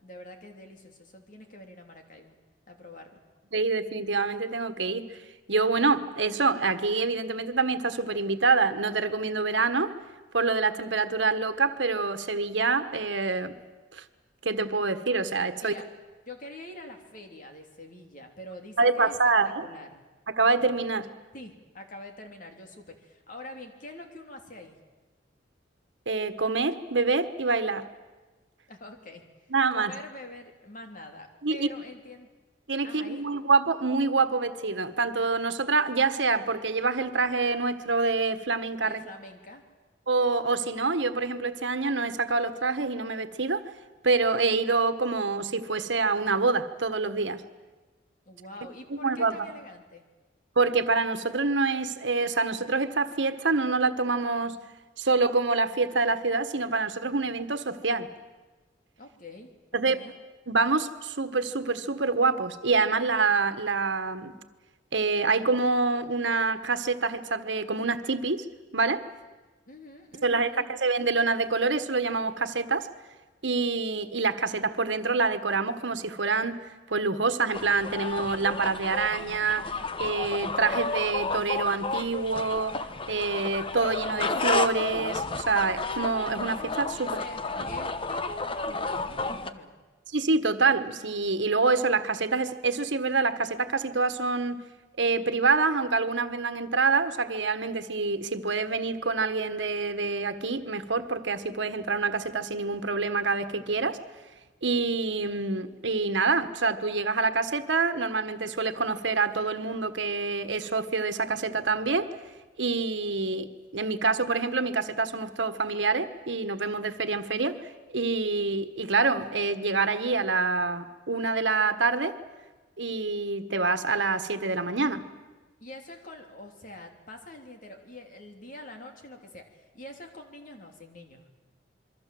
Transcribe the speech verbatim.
De verdad que es delicioso. Eso tienes que venir a Maracaibo a probarlo. Sí, definitivamente tengo que ir. Yo, bueno, eso, aquí evidentemente también está súper invitada. No te recomiendo verano por lo de las temperaturas locas, pero Sevilla, eh, ¿qué te puedo decir? O sea, estoy... Mira, yo quería ir a la feria de Sevilla, pero dice acaba de pasar, ¿eh? Acaba de terminar. Sí, acaba de terminar, yo supe. Ahora bien, ¿qué es lo que uno hace ahí? Eh, comer, beber y bailar. Ok. Nada más. Comer, beber, más nada. Pero entiendo... Tienes que ir muy guapo, muy guapo vestido. Tanto nosotras, ya sea porque llevas el traje nuestro de flamenca, de flamenca. O, o si no, yo por ejemplo este año no he sacado los trajes y no me he vestido, pero he ido como si fuese a una boda todos los días. Wow. ¿Y por qué tan elegante? Porque para nosotros no es, eh, o sea, nosotros esta fiesta no nos la tomamos solo como la fiesta de la ciudad, sino para nosotros es un evento social. Ok. Entonces, vamos súper, súper, súper guapos. Y además la, la, eh, hay como unas casetas estas de, como unas tipis, ¿vale? Uh-huh. Son las estas que se ven de lonas de colores, eso lo llamamos casetas. Y, y las casetas por dentro las decoramos como si fueran pues lujosas, en plan tenemos lámparas de araña, eh, trajes de torero antiguo, eh, todo lleno de flores, o sea, es, como, es una fiesta súper... Sí, sí, total. Sí, y luego eso, las casetas, eso sí es verdad, las casetas casi todas son eh, privadas, aunque algunas vendan entradas, o sea que realmente si, si puedes venir con alguien de, de aquí, mejor, porque así puedes entrar a una caseta sin ningún problema cada vez que quieras. Y, y nada, o sea, tú llegas a la caseta, normalmente sueles conocer a todo el mundo que es socio de esa caseta también. Y en mi caso, por ejemplo, en mi caseta somos todos familiares y nos vemos de feria en feria. Y, y claro, eh, llegar allí a la una de la tarde y te vas a las siete de la mañana. Y eso es con, o sea, pasas el día entero, y el día, la noche, lo que sea. Y eso es con niños, no, sin niños.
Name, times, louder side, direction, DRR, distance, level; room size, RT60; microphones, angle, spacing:
voice 1, 0.0-2.3 2.7-3.2 15.6-15.9 16.2-19.1 19.4-20.0 21.3-24.8 28.7-29.2 29.7-32.3 32.8-33.2 38.8-39.6 48.3-50.0 59.0-60.1 69.7-70.8 87.0-89.8 125.6-131.3, left 1 dB, 45° left, 4 dB, 3.2 m, -45 dB
voice 2, 3.5-5.2 5.5-9.9 10.3-13.5 13.9-14.0 14.4-15.7 18.8-19.7 20.3-21.1 26.1-27.8 29.5-29.9 31.4-31.7 32.7-39.0 40.1-43.6 44.0-47.4 48.9-49.5 50.5-54.6 55.0-58.1 59.7-60.0 60.5-64.3 64.9-68.4 68.7-69.0 70.2-72.9 73.4-79.7 80.0-82.8 83.1-87.2 90.1-94.6 95.0-104.0 104.6-112.1 112.6-117.6 117.9-122.2 122.8-125.0, right 4 dB, 80° right, 11 dB, 1.4 m, -26 dB
sound 1, 77.5-89.5, left 3 dB, 30° left, 1.0 m, -32 dB
27.0 x 23.5 x 7.8 m, 1.2 s
head